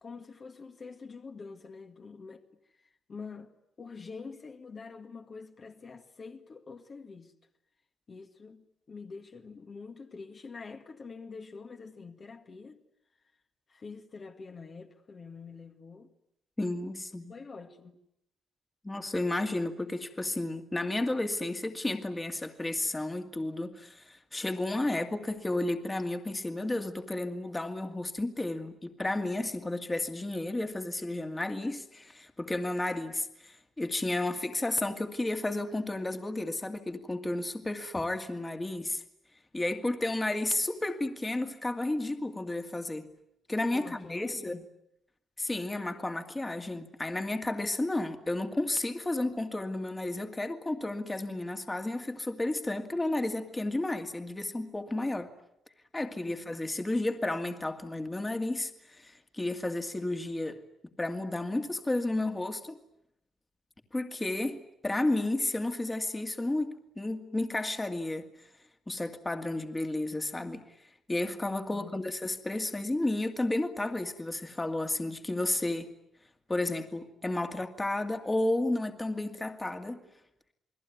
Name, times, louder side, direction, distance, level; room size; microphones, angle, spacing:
voice 1, 0.0-2.4 2.7-7.3 8.1-12.8 13.7-16.1 17.3-18.0 43.7-44.7 56.3-56.5 71.7-72.0, left 4 dB, 40° left, 2.1 m, -46 dB
voice 2, 16.6-17.3 18.8-39.0 39.5-43.1 43.5-44.6 45.4-55.3 55.9-60.6 61.0-62.8 63.9-68.5 68.9-70.6 71.1-75.9 76.5-80.0, left 2 dB, 15° left, 2.3 m, -32 dB
29.0 x 21.0 x 9.6 m
cardioid pair, 115°, 0 cm